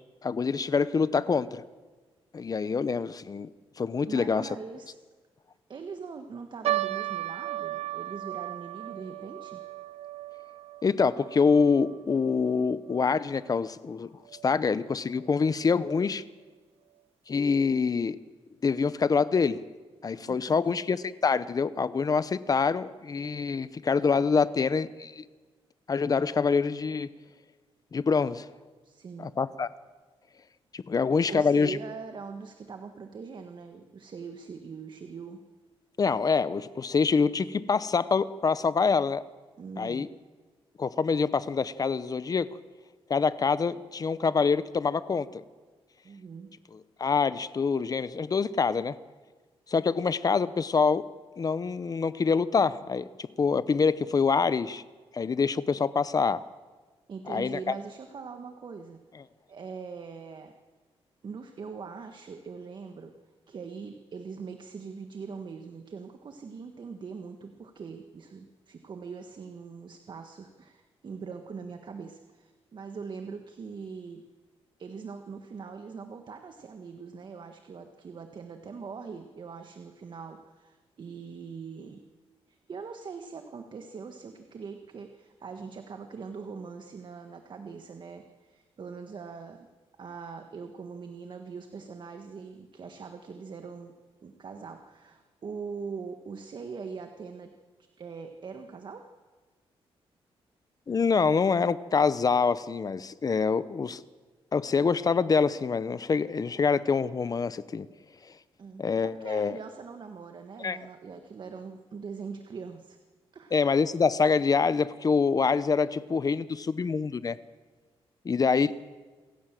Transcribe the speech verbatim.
alguns eles tiveram que lutar contra. E aí eu lembro, assim, foi muito Mas legal essa... Eles, eles não estavam do mesmo lado? Eles viraram inimigo de repente? Então, porque o, o, o Hades, né, que é o, o Staga, ele conseguiu convencer alguns que deviam ficar do lado dele. Aí foi só alguns que aceitaram, entendeu? Alguns não aceitaram e ficaram do lado da Athena e ajudaram os cavaleiros de, de bronze Sim. a passar. Tipo, alguns o cavaleiros de... era um dos que estavam protegendo, né? O Sei e o Shiryu. Não, é, o, o Sei e o Shiryu tinham que passar para salvar ela, né? Hum. Aí, conforme eles iam passando das casas do Zodíaco, cada casa tinha um cavaleiro que tomava conta. Uhum. Tipo, Ares, Touro, Gêmeos, as doze casas, né? Só que algumas casas o pessoal não, não queria lutar. Aí, tipo, a primeira que foi o Ares, aí ele deixou o pessoal passar. Entendi, aí, na... mas deixa eu falar uma coisa. É. É, no, eu acho, eu lembro que aí eles meio que se dividiram mesmo, que eu nunca consegui entender muito o porquê. Isso ficou meio assim, um espaço em branco na minha cabeça. Mas eu lembro que eles não, no final eles não voltaram a ser amigos, né? Eu acho que o, que o Athena até morre, eu acho, no final. E eu não sei se aconteceu, se eu que criei, porque a gente acaba criando romance na, na cabeça, né? Pelo menos a, a, eu, como menina, vi os personagens e que achava que eles eram um, um casal. O, o Seiya e a Athena é, eram um casal? Não, não era um casal, assim, mas é, os, o Seiya gostava dela, assim, mas não cheguei, eles não chegaram a ter um romance, assim. Hum, é, porque a criança não namora, né? É. E aquilo era um, um desenho de criança. É, mas esse da saga de Hades é porque o Hades era tipo o reino do submundo, né? E daí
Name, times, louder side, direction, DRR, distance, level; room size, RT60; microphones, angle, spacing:
voice 1, 0.2-1.6 2.3-3.5 3.8-4.5 10.8-14.1 14.4-16.2 17.3-18.2 18.6-19.6 20.0-25.2 25.9-27.1 27.9-28.5 29.2-29.7 30.7-31.8 36.0-39.2 39.8-40.1 40.8-42.5 43.1-45.4 47.0-49.0 49.7-51.0 51.4-54.8 55.1-56.4 57.3-57.7 100.9-104.0 104.5-107.9 108.8-109.6 110.6-110.8 113.5-117.4 118.2-118.7, left 5 dB, 35° left, 15 dB, 0.9 m, -25 dB
voice 2, 4.1-4.9 5.7-9.6 20.3-20.8 28.8-29.4 31.3-35.4 39.6-40.1 46.0-46.5 57.1-59.0 59.5-60.5 61.2-63.2 63.5-74.3 74.8-82.0 82.5-89.7 90.0-97.5 98.0-99.1 108.6-113.0 113.3-113.5, right 5 dB, 50° right, 6 dB, 1.6 m, -42 dB
sound 1, 6.6-13.1 13.4-13.5 14.3-14.5 15.1-15.2 15.6-15.8, right 14 dB, 80° right, 0.7 m, -36 dB
28.0 x 15.0 x 7.6 m, 1.3 s
cardioid pair, 110°, 10 cm